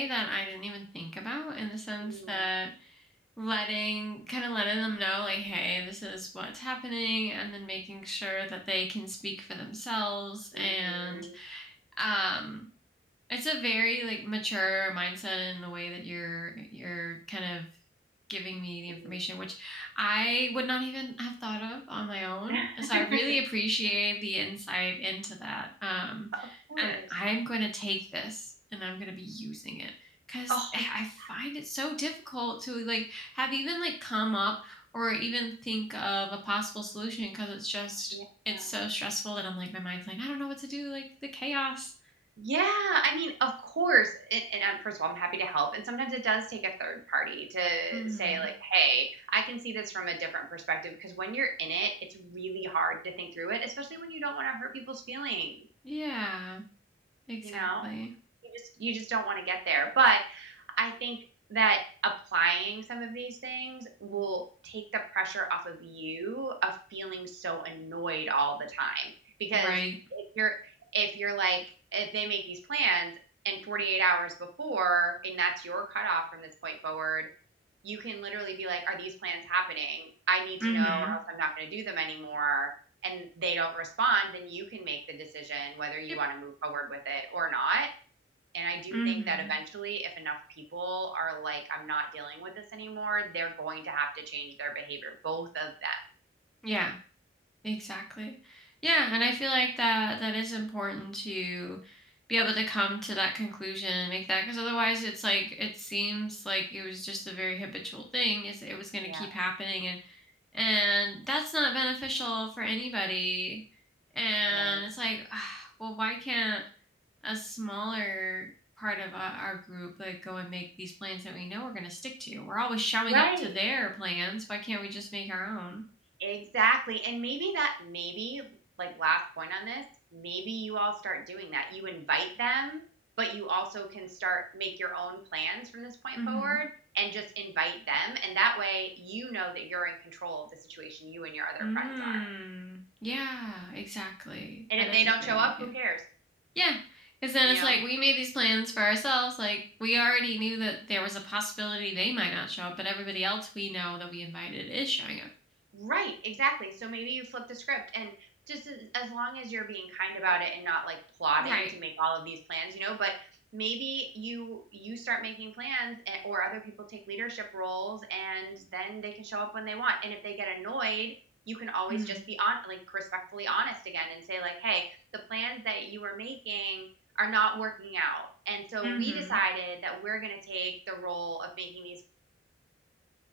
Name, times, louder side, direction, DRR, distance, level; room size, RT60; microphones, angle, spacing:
voice 1, 0.0-3.0 3.4-12.7 13.3-17.7 18.3-26.3 26.8-38.2 38.5-41.1 41.3-41.9 47.9-48.5 55.8-56.6 57.3-58.1 69.5-69.9 80.6-81.1 86.1-86.2 88.9-89.5 96.6-97.0 97.6-110.2 110.5-113.6 114.1-116.6 117.2-118.5 118.8-123.2 123.5-125.8 136.2-136.6 141.6-145.5 146.6-155.3 161.4-161.7 171.9-172.2 178.8-179.4, equal, ahead, 1 dB, 0.3 m, -33 dB
voice 2, 2.0-2.4 10.5-11.3 18.9-19.2 22.5-23.4 26.7-27.0 30.5-30.8 31.2-31.3 38.1-38.2 38.5-38.6 42.4-55.6 57.4-57.9 58.4-61.2 61.5-69.1 69.4-69.7 70.1-70.6 70.9-71.6 71.9-73.1 73.4-77.3 77.8-82.7 83.0-87.9 88.5-90.4 90.7-96.0 109.0-109.3 114.5-114.8 123.1-123.5 126.2-128.5 128.8-129.8 130.1-132.8 133.2-136.7 136.9-142.2 144.7-146.0 147.5-147.7 155.7-158.1 158.5-171.1 171.5-174.8 175.3-176.9 177.2-182.1, right 4 dB, 65° right, 6 dB, 0.5 m, -32 dB
3.1 x 2.1 x 2.4 m, 0.38 s
head